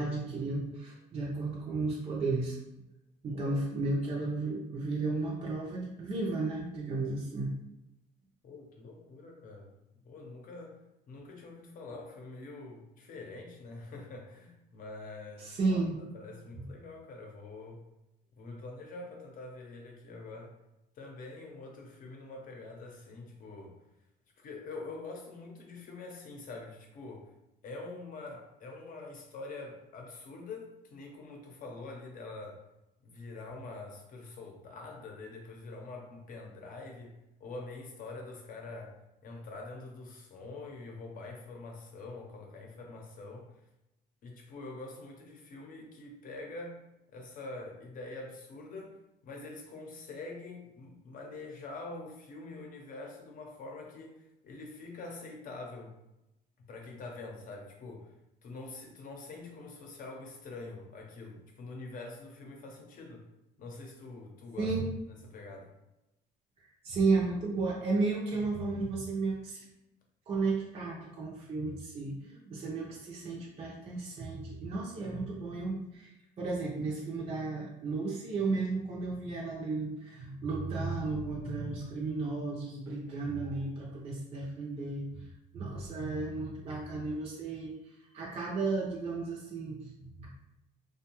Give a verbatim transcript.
que queriam, de acordo com os poderes. Então, meio que ela vi- vira uma prova de- viva, né? Digamos assim. Pô, que loucura, cara. Pô, nunca, nunca tinha ouvido falar, um filme meio diferente, né? Mas, Sim, nossa, parece muito legal, cara. Eu vou, vou me planejar pra tentar ver ele aqui agora. Também um outro filme numa pegada assim, tipo. Porque eu, eu gosto muito de filme assim, sabe? Que, tipo, é uma, é uma história absurda, que nem como tu falou ali dela virar uma super soldada, daí depois virar uma, um pendrive, ou a meia história dos caras entrar dentro do sonho e roubar informação, ou colocar informação. E, tipo, eu gosto muito de filme que pega essa ideia absurda, mas eles conseguem m- manejar o filme e o universo de uma forma que ele fica aceitável pra quem tá vendo, sabe? Tipo, tu não, se- tu não sente como se fosse algo estranho aquilo. Tipo, no universo do filme faz sentido. Não sei se tu, tu gosta sim, dessa pegada. sim, é muito boa. É meio que uma forma de você meio que se conectar com o filme em si. Você meio que se sente pertencente. E, nossa, e é muito bom. Eu, por exemplo, nesse filme da Lucy, eu mesmo, quando eu vi ela ali lutando contra os criminosos, brigando ali para poder se defender, nossa, é muito bacana. E você, a cada, digamos assim,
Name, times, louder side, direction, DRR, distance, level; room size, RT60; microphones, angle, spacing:
voice 1, 0.0-2.6 3.2-7.5 15.4-16.0 16.5-16.6 64.6-64.9 66.6-69.6 70.3-85.3 85.5-90.3, right 3 dB, 40° right, -4 dB, 0.5 m, -33 dB
voice 2, 8.4-10.8 11.1-17.8 18.3-20.5 20.9-23.8 24.4-27.3 27.6-32.6 33.0-39.0 39.2-43.5 44.2-56.0 56.7-58.1 58.4-63.3 63.6-65.7, left 3 dB, 55° left, 1 dB, 0.7 m, -45 dB
2.6 x 2.2 x 2.9 m, 0.91 s
cardioid pair, 110°, 17 cm